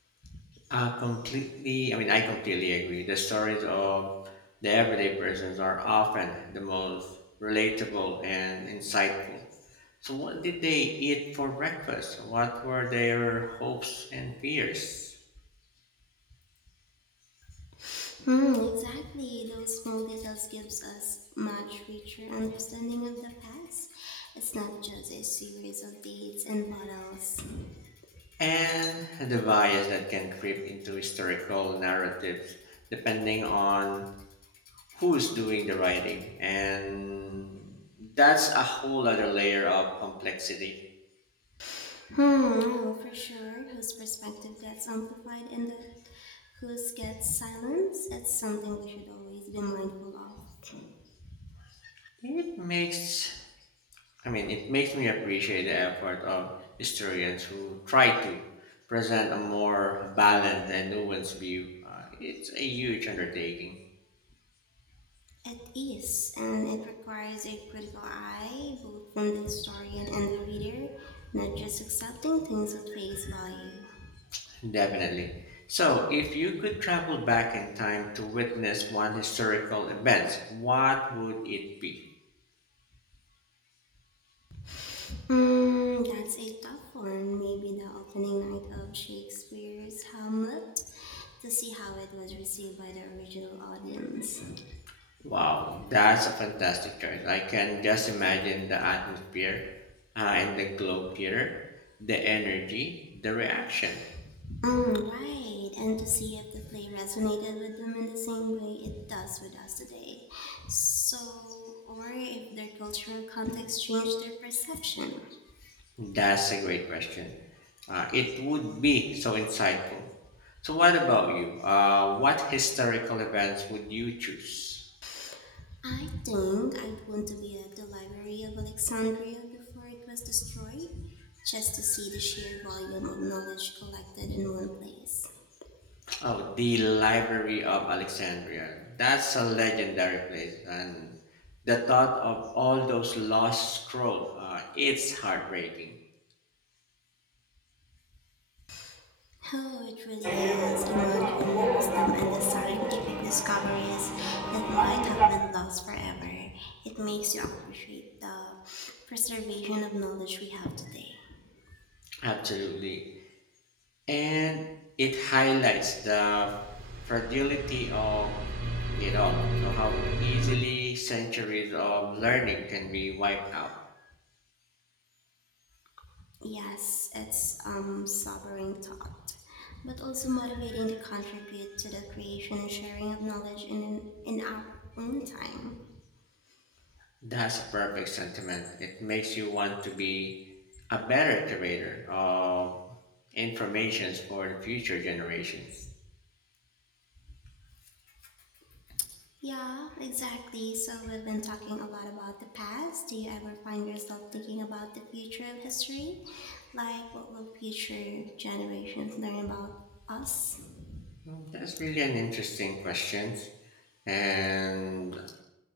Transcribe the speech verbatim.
Uh, completely, I mean, I completely agree. The stories of the everyday persons are often the most relatable and insightful. So, what did they eat for breakfast? What were their hopes and fears? Hmm, exactly. Those small details gives us much richer understanding of the past. It's not just a series of dates and bottles. And the bias that can creep into historical narratives depending on who's doing the writing. And that's a whole other layer of complexity. Hmm, oh, for sure. Whose perspective gets amplified and the whose gets silenced? It's something we should always be mindful of. It makes I mean, it makes me appreciate the effort of historians who try to present a more balanced and nuanced view. Uh, it's a huge undertaking. It is, and it requires a critical eye, both from the historian and the reader, not just accepting things at face value. Definitely. So, if you could travel back in time to witness one historical event, what would it be? Hmm, that's a tough one. Maybe the opening night of Shakespeare's Hamlet to see how it was received by the original audience. Wow, that's a fantastic choice. I can just imagine the atmosphere uh, in the Globe Theater, the energy, the reaction. Mm, right, and to see if the play resonated with them in the same way it does with us today. So, or if their cultural context changed their perception. That's a great question. Uh, it would be so insightful. So, what about you? Uh, what historical events would you choose? I think I'd want to be at the Library of Alexandria before it was destroyed, just to see the sheer volume of knowledge collected in one place. Oh, the Library of Alexandria. That's a legendary place, and the thought of all those lost scrolls, uh, it's heartbreaking. Oh, it really is. Imagine the wisdom and the scientific discoveries that might have been lost forever. It makes you appreciate the preservation of knowledge we have today. Absolutely. And it highlights the fragility of it all. So, how easily centuries of learning can be wiped out. Yes, it's um sobering thought, but also motivating to contribute to the creation and sharing of knowledge in in our own time. That's a perfect sentiment. It makes you want to be a better curator of informations for the future generations. Yeah, exactly. So we've been talking a lot about the past. Do you ever find yourself thinking about the future of history? Like what will future generations learn about us? That's really an interesting question. And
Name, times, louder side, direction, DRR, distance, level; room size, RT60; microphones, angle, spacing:
voice 1, 0.7-4.3 4.6-7.0 7.4-9.4 10.0-15.1 28.4-34.0 34.9-40.7 52.2-53.4 54.2-56.5 56.8-58.4 58.9-63.7 70.0-70.1 74.6-81.9 95.2-99.6 100.1-101.5 102.0-104.0 116.0-117.3 117.9-120.1 120.6-124.8 136.1-141.1 141.7-145.9 162.2-163.0 164.1-164.6 165.0-166.5 167.1-168.3 169.0-173.7 187.2-190.3 190.9-192.7 193.4-195.7 211.2-213.5 214.1-215.2, left 2 dB, 50° left, 2 dB, 3.2 m, -29 dB
voice 2, 17.8-27.8 41.6-50.9 51.4-51.9 65.4-74.1 75.9-76.1 84.6-90.6 90.9-94.8 103.8-104.1 104.4-115.1 125.0-131.1 131.4-135.0 135.2-135.3 148.7-149.0 149.4-161.8 172.2-172.3 173.0-173.2 176.4-185.8 199.4-204.9 205.1-209.7 210.1-211.1 211.8-211.9, left 2 dB, 80° left, 4 dB, 3.3 m, -34 dB
sound 1, 150.2-155.3, right 2 dB, 10° right, 4.4 m, -29 dB
sound 2, 165.8-170.6, right 1 dB, 50° right, 3.9 m, -32 dB
24.0 x 17.0 x 8.7 m, 0.88 s
head